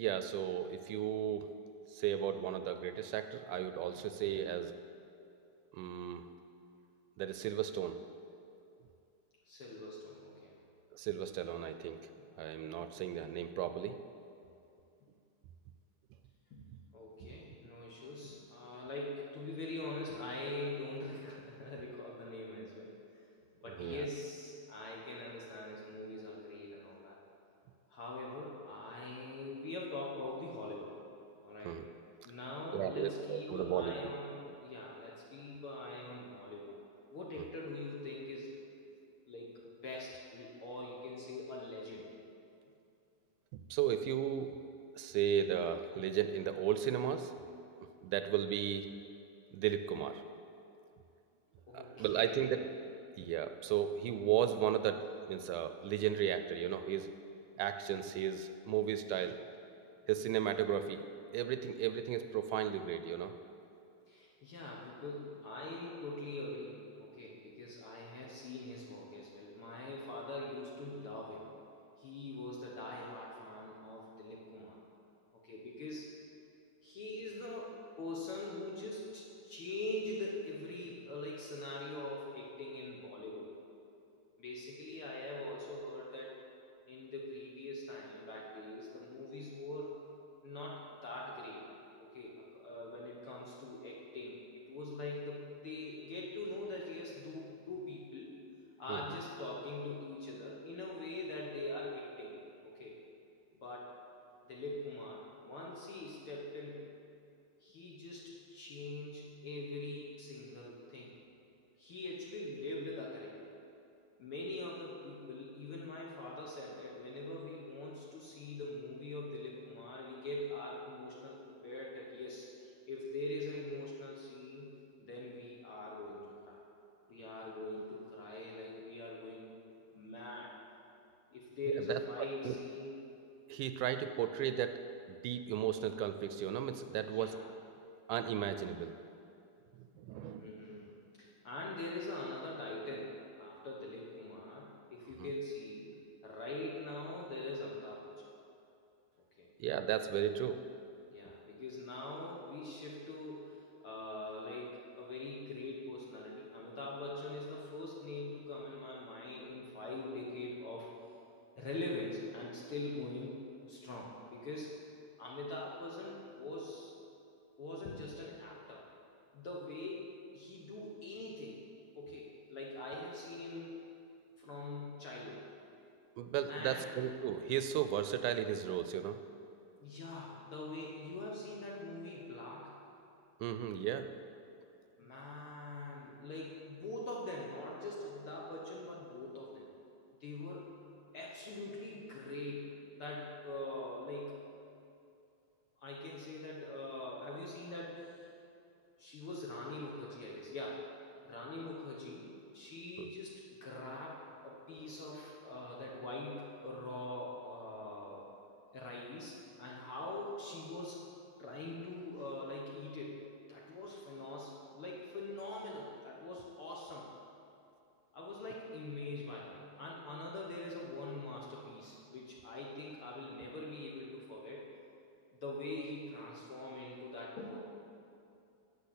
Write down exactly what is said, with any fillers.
Yeah, so if you say about one of the greatest actor, I would also say as um, that is Silverstone, Silverstone. Okay. Sylvester Stallone. I think I am not saying the name properly. Okay, no issues. Uh, like to be very honest, I don't rec- recall the name as well. But Yeah, yes, I can understand his movies are great and all that. However, I we have talked about the Hollywood. All right. hmm. Now Yeah. let's Let's talk keep about a the eye Bollywood. on yeah, let's keep an eye on Bollywood. What Hmm. actor do you think is like best l- or you can say a legend? So if you say the legend in the old cinemas, that will be Dilip Kumar. Well, I think that Okay. yeah. So he was one of the means a legendary actor. You know, his actions, his movie style, his cinematography, everything, everything is profoundly great. You know. Yeah, because I totally agree. Okay, because I have seen his work as well. My father used to love him. He was the die-hard fan of Dilip Kumar. Okay, because he is the person who just changed the every uh, like scenario of acting in Bollywood. Basically, I have also heard that in the previous time back days the movies were not that great. Okay, ac- uh, when it comes to acting, it was like the they get to know that yes, two, two people are Hmm. just talking to each other in a way that they are acting. Okay, but Dilip Kumar, once he stepped in, he just changed every single thing. He actually lived the character. Many of the people, even my father, said that whenever we wants to see the movie of Dilip Kumar, we get our emotional prepared that yes, if there is an emotional scene, then we are going to cry, we are going to cry like we are going mad. If there Yeah, is a that's fight what scene, he tried to portray that deep emotional conflicts. You know, means that was yeah. unimaginable. Hmm. And there is another titan after Dilip Kumar. If you can see, right now there is Amitabh Bachchan. Okay. Yeah, that's very true. Yeah, because now we shift to uh, like a very great personality. Amitabh Bachchan is the first name to come in my mind in five decade of relevance and still going strong. Because Amitabh Bachchan was wasn't just an actor. The way he do anything, okay, like I have seen him from childhood, Well, that's and very true. He is so versatile in his roles. You know. yeah, the way you have seen that movie Black. Hmm. Yeah. Man, like both of them, not just Amitabh Bachchan, but both of them, they were absolutely great. That, uh, like, I can say that. Uh, have you seen that? She was Rani Mukherjee, I guess. Yeah, Rani Mukherjee. She just grabbed a piece of uh, that white raw uh, rice, and how she was trying to uh, like eat it. That was phenos like phenomenal. That was awesome. I was like amazed by her. And another, there is a one masterpiece which I think I will never be able to forget. The way he transformed into that boy.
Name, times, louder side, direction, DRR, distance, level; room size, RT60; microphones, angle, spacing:
voice 1, 0.0-1.5 1.9-4.7 5.7-6.3 7.2-8.0 10.9-12.0 12.4-14.0 23.7-24.1 31.7-31.9 32.7-34.1 37.4-37.5 43.5-44.6 44.9-47.3 48.0-48.9 49.5-50.2 51.7-52.6 53.2-57.1 57.6-59.4 60.1-61.0 61.3-63.3 98.9-99.0 131.9-132.0 132.4-132.6 133.5-134.8 135.1-137.4 138.1-139.0 140.0-140.5 145.2-145.3 149.6-150.6 176.2-179.2 183.4-184.1 203.0-203.1, right 10 dB, 80° right, 10 dB, 2.0 m, -35 dB
voice 2, 9.5-10.5 16.5-16.6 16.9-22.9 23.6-27.2 27.9-30.9 31.4-31.7 32.2-36.7 37.1-38.6 39.2-39.5 39.8-42.0 51.7-52.6 59.1-59.3 64.1-71.4 72.0-74.8 75.4-76.1 76.8-83.6 84.4-86.3 86.9-89.9 90.4-91.6 92.0-98.3 98.8-102.4 102.6-103.0 103.5-103.9 104.4-106.9 107.6-111.1 111.8-113.5 114.2-126.6 127.1-129.4 129.9-130.5 131.3-133.0 137.1-137.5 140.4-145.9 146.2-148.2 149.4-149.5 151.1-160.9 161.6-163.4 163.7-164.7 165.2-166.9 167.6-168.8 169.3-170.0 170.3-171.6 171.9-173.8 174.4-175.4 176.2-176.9 179.8-182.7 185.0-189.7 190.2-190.7 191.1-194.5 195.8-198.3 199.0-200.8 201.2-208.3 208.7-211.0 211.4-213.2 213.5-217.1 218.1-224.6 225.4-227.6, left 2 dB, 60° left, -3 dB, 1.5 m, -44 dB
10.0 x 7.0 x 8.3 m, 2.6 s
omnidirectional pair, 3.7 m